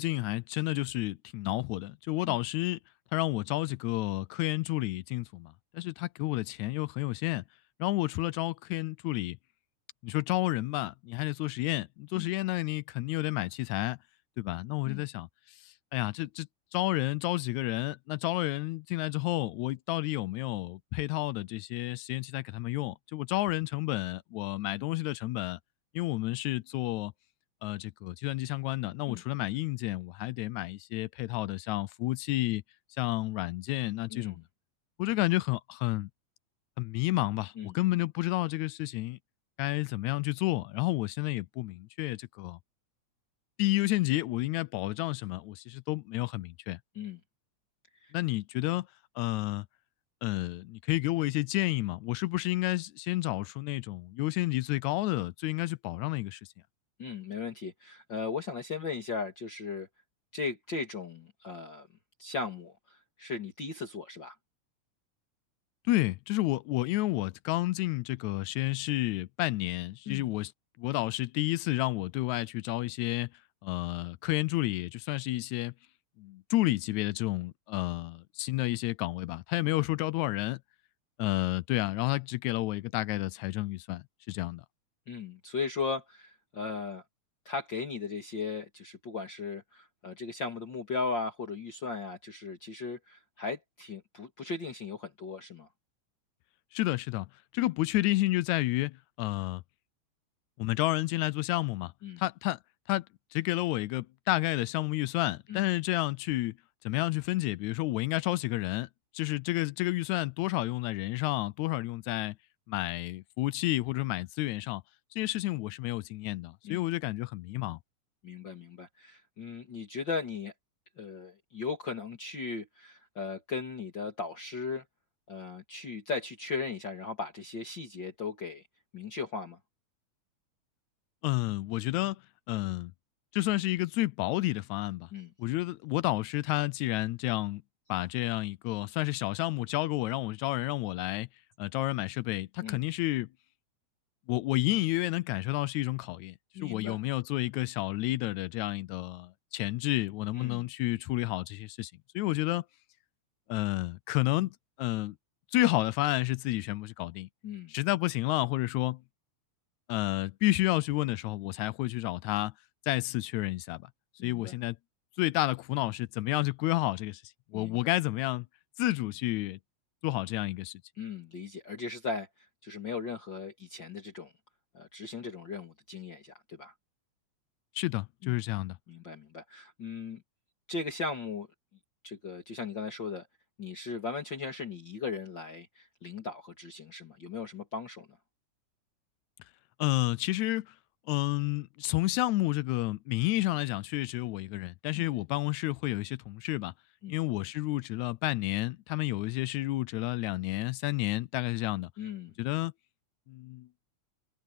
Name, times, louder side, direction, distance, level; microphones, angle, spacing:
voice 1, 0.0-2.8 3.1-7.4 7.8-9.4 10.0-14.0 14.4-15.3 15.9-25.6 26.0-27.1 27.6-32.6 33.0-34.4 35.0-36.1 36.8-39.2 39.6-42.6 43.6-46.8 48.1-48.9 49.2-49.7 50.2-56.4 65.9-70.5 70.8-73.3 73.6-75.7 76.2-80.6 81.2-84.6 96.7-97.3 97.5-99.6 100.6-101.9 102.2-102.6 102.9-103.1 103.3-106.5 106.9-108.9 109.1-112.4 112.7-114.8 115.1-117.8 131.2-132.2 132.5-132.9 133.3-135.1 135.4-137.6 137.9-141.3 141.6-143.3 144.3-146.4 146.6-152.6 153.5-155.2 155.5-157.3 157.7-159.0 159.9-162.5 162.9-163.9 164.2-164.8 165.2-167.2 167.5-168.5 168.8-169.6 170.0-170.8 177.8-178.8 189.8-190.7 191.1-196.7 197.1-201.9 202.4-202.7 203.3-203.7, left 18 dB, 80° left, 1.9 m, -30 dB
voice 2, 34.1-34.4 37.6-37.7 46.9-47.2 48.0-48.1 57.0-59.9 60.3-61.9 62.2-64.4 70.1-70.3 85.1-87.0 87.5-95.7 102.0-102.2 105.5-105.7 116.6-116.9 118.2-120.5 121.0-124.8 125.3-128.6 128.9-129.6 135.1-135.3 142.6-142.8 146.5-147.0 150.3-150.7 157.4-157.7 164.2-164.6 167.5-167.8 171.0-172.3 172.6-174.3 174.7-176.7 178.2-178.4 178.9-180.2 180.7-181.5 182.0-183.3 183.6-188.1 194.9-195.1 197.0-197.2 202.0-202.3, left 4 dB, 40° left, 2.6 m, -37 dB
omnidirectional pair, 3.4 m